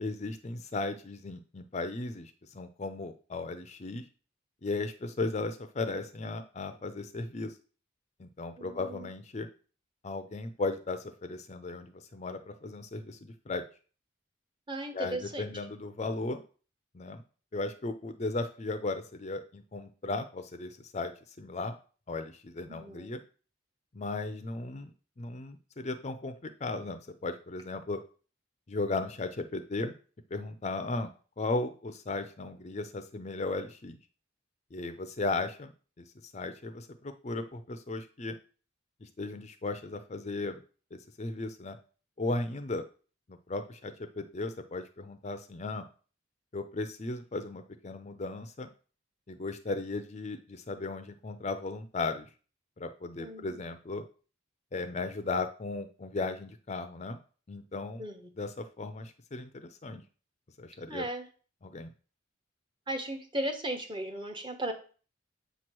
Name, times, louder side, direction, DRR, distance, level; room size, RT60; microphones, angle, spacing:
voice 1, 0.0-4.0 4.6-7.5 8.2-9.5 10.0-13.6 14.9-16.4 16.9-17.2 17.5-21.1 21.4-21.7 22.1-23.2 23.9-24.9 25.2-28.0 28.7-29.9 30.3-31.1 31.4-34.0 34.7-35.7 36.0-36.1 36.3-38.4 39.0-40.6 40.9-41.8 42.2-42.8 43.5-45.8 46.5-48.7 49.3-52.3 52.8-54.0 54.7-57.2 57.5-58.0 58.4-60.0 60.6-61.1 61.6-61.9, left 3 dB, 35° left, 8 dB, 0.5 m, -36 dB
voice 2, 8.6-9.1 14.7-15.5 22.7-23.1 53.2-53.6 58.0-58.3 60.9-61.3 62.9-64.7, right 1 dB, 25° right, 5 dB, 1.1 m, -36 dB
8.1 x 3.1 x 6.0 m, 0.38 s
head